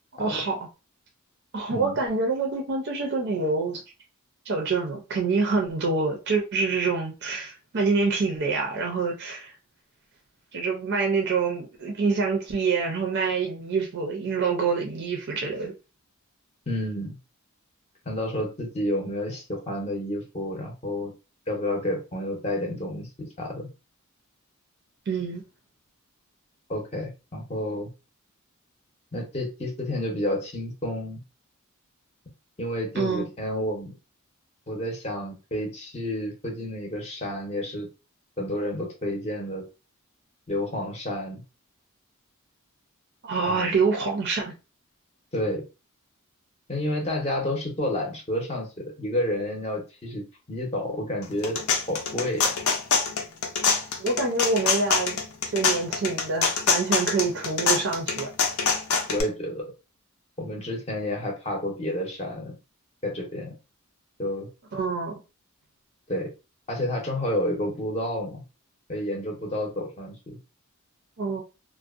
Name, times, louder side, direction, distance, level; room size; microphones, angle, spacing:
voice 1, 0.2-0.6 1.5-3.8 4.5-9.5 10.5-15.7 25.1-25.4 33.0-33.3 43.2-44.5 54.0-55.2 55.5-58.3 64.7-65.2 71.2-71.4, right 4 dB, 50° right, 0.5 m, -26 dB
voice 2, 16.7-17.2 18.1-21.1 21.5-23.7 26.7-27.9 29.1-31.2 32.6-33.9 34.7-37.9 38.4-39.6 40.5-41.4 43.5-43.7 45.3-45.6 46.7-51.6 51.9-52.5 59.1-59.7 60.4-62.6 63.0-63.5 64.2-64.5 66.1-66.3 66.7-68.4 68.9-70.4, left 1 dB, 30° left, 0.6 m, -30 dB
sound 1, 51.2-59.2, left 5 dB, 75° left, 0.5 m, -25 dB
2.5 x 2.1 x 2.4 m
head